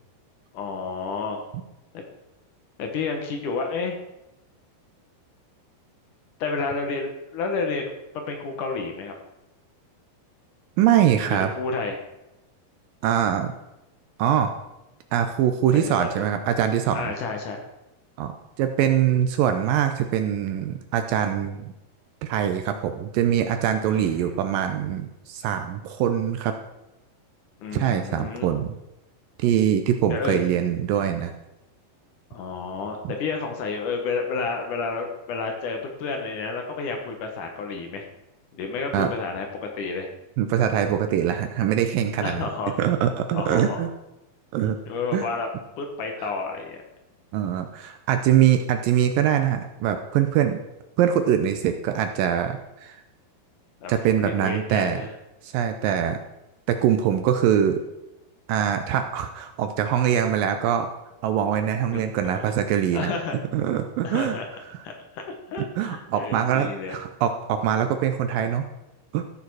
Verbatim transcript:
อ๋อแต่แต่พี่ยังคิดอยู่ว่าเอ๊ะแต่เวลาเราเรียนแล้วเราเรียนมันเป็นครูเกาหลีไหมครับไม่ครับ หรือเป็นครูไทยอ่าอ๋ออ่าครูครูที่สอนเป็นเป็นใช่ไหมครับอาจารย์ที่สออ่านใช่ใช่อ๋อจะเป็นส่วนมากจะเป็นอาจารย์ไทยครับผมจะมีอาจารย์เกาหลีอยู่ประมาณสามคนครับอืใช่สามคมนที่ที่ผมเคเดี๋ยวเออยเรียนด้วยนะอ๋อแต่พี่ยังสงสัยอยู่เออเวลาเวลาเวลาเวลาเจอเพื่อนๆในนี้แล้วก็พยายามคุยภาษาเกาหลีไหมหรือไม่ก็พูดภาษาอ่าไทยปกติเลย ภาษาไทยปกติแล้วฮะไม่ได้เข่งขนาดนั้น อ๋ออ๋อหรือว่าแบบว่าเราปึ๊บไปต่ออะไรอย่างเงี้ยเอออาจจะมีอาจจะมีก็ได้นะฮะแบบเพื่อนเพื่อนเพื่อนคนอื่นในเซกก็อาจจะแบบจะเป็นแบคุยคุบนั้นแต่ยกันใช่แต่แต่กลุ่มผมก็คืออ่าถ้าออกจากห้องเรียนมาแล้วก็เอาวางไว้ในห้องเรียนก่อนนะภาษาเกาหลีนะ อเออกมาก็อดีเลยออกออกมาแล้วก็เป็นคนไทยเนาะ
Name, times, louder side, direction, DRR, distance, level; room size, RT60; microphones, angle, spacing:
voice 1, 0.5-1.4 2.8-4.0 6.4-9.1 11.3-12.0 15.7-16.3 16.9-17.7 23.9-24.4 27.6-28.5 30.1-30.4 32.3-38.1 38.5-40.1 42.2-42.8 43.3-43.8 44.6-45.5 45.8-46.8 53.8-55.2 61.9-62.0 62.3-62.4 62.9-63.4 64.0-64.5 64.8-67.0, left 4 dB, 65° left, 3 dB, 2.4 m, -30 dB
voice 2, 10.8-11.5 13.0-13.5 14.2-14.5 15.1-17.1 18.2-21.7 22.2-26.5 27.7-28.8 29.4-31.3 33.0-33.1 38.9-39.1 40.4-42.5 42.8-43.9 44.5-44.8 45.1-45.3 47.3-50.6 51.0-53.0 53.9-55.0 55.4-56.2 56.7-57.8 58.5-60.9 61.2-63.1 63.5-64.4 65.8-68.7 69.1-69.2, right 9 dB, 75° right, 7 dB, 2.2 m, -23 dB
14.5 x 6.8 x 4.7 m, 0.94 s
omnidirectional pair, 4.4 m